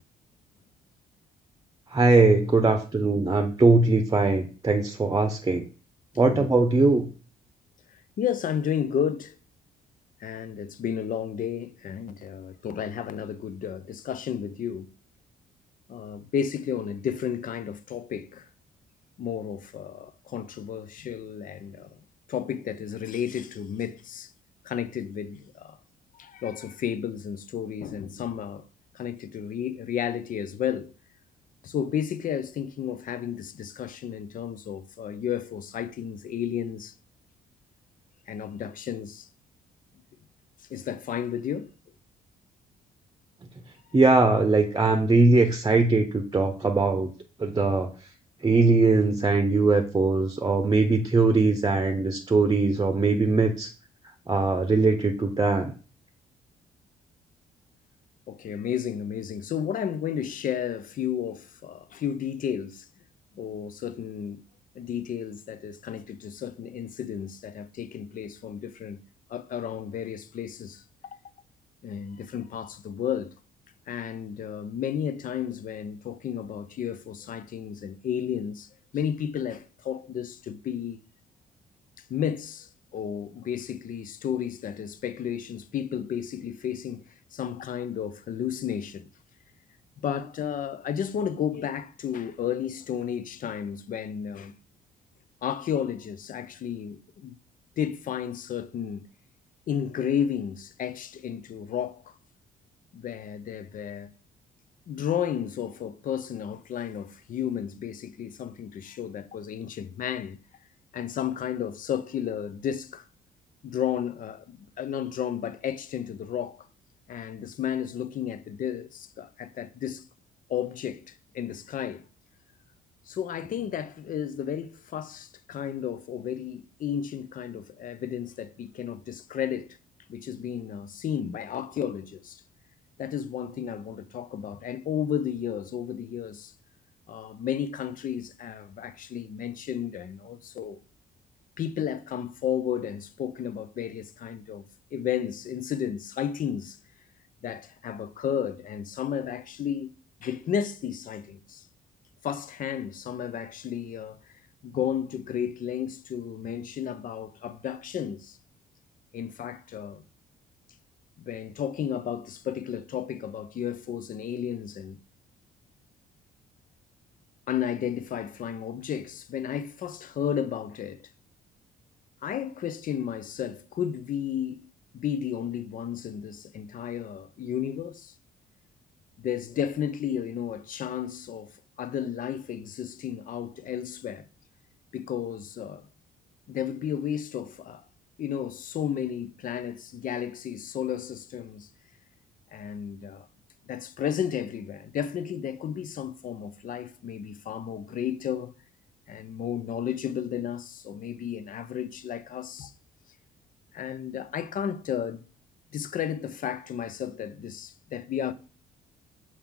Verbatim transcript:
Hi, good afternoon. I'm totally fine. Thanks for asking. What about you? Yes, I'm doing good, and it's been a long day, and uh, I thought I'll have another good uh, discussion with you, uh, basically on a different kind of topic, more of a controversial and uh, topic that is related to myths, connected with uh, lots of fables and stories, and some uh, connected to re- reality as well. So basically, I was thinking of having this discussion in terms of uh, U F O sightings, aliens, and abductions. Is that fine with you? Yeah, like I'm really excited to talk about the aliens and U F Os, or maybe theories and stories, or maybe myths uh, related to them. Okay, amazing, amazing. So, what I'm going to share a few of uh, few details or certain details that is connected to certain incidents that have taken place from different uh, around various places in different parts of the world. And uh, many a times when talking about U F O sightings and aliens, many people have thought this to be myths or basically stories, that is speculations, people basically facing some kind of hallucination. But uh, I just want to go back to early Stone Age times when uh, archaeologists actually did find certain engravings etched into rock, where there were drawings of a person, outline of humans, basically something to show that was ancient man, and some kind of circular disc drawn, uh, uh, not drawn but etched into the rock. And this man is looking at the disc, at that disc object in the sky. So I think that is the very first kind of, or very ancient kind of evidence that we cannot discredit, which has been uh, seen by archaeologists. That is one thing I want to talk about. And over the years, over the years, uh, many countries have actually mentioned, and also people have come forward and spoken about various kind of events, incidents, sightings that have occurred, and some have actually witnessed these sightings firsthand. Some have actually uh, gone to great lengths to mention about abductions. In fact, uh, when talking about this particular topic about U F Os and aliens and unidentified flying objects, when I first heard about it, I questioned myself, could we be the only ones in this entire universe? There's definitely, you know, a chance of other life existing out elsewhere, because uh, there would be a waste of uh, you know, so many planets, galaxies, solar systems, and uh, that's present everywhere. Definitely there could be some form of life, maybe far more greater and more knowledgeable than us, or maybe an average like us. And uh, I can't uh, discredit the fact to myself that this that we are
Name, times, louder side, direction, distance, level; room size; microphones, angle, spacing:
voice 1, 1.9-5.7 6.2-7.1 43.9-47.1 47.4-47.9 48.4-53.7 54.3-55.7, right 3 dB, 25° right, 0.8 m, -21 dB
voice 2, 6.3-6.7 7.9-9.4 10.2-14.9 15.9-18.5 19.2-22.0 22.3-24.3 24.6-25.8 26.1-28.7 28.9-30.9 31.6-36.9 38.3-39.3 40.7-41.7 58.3-62.9 63.3-64.4 64.7-69.0 69.3-71.2 71.8-73.3 73.9-81.0 82.0-87.0 87.3-89.1 90.0-94.5 95.4-97.4 97.8-99.1 99.7-102.1 102.9-104.1 104.9-110.4 110.9-113.0 113.6-116.7 117.1-120.0 120.5-122.0 123.1-129.8 130.1-132.4 133.0-136.5 137.1-140.8 141.6-146.8 147.4-149.9 150.2-151.6 152.2-154.2 154.6-158.4 159.1-160.0 161.2-165.0 167.5-171.1 172.2-178.1 179.2-181.5 181.8-184.3 184.9-185.8 186.5-187.8 188.2-191.7 192.5-193.3 193.6-198.5 199.1-202.7 203.7-205.3 205.7-208.3, left 9 dB, 55° left, 0.6 m, -32 dB
5.6 x 4.7 x 3.6 m
supercardioid pair, 70°, 16 cm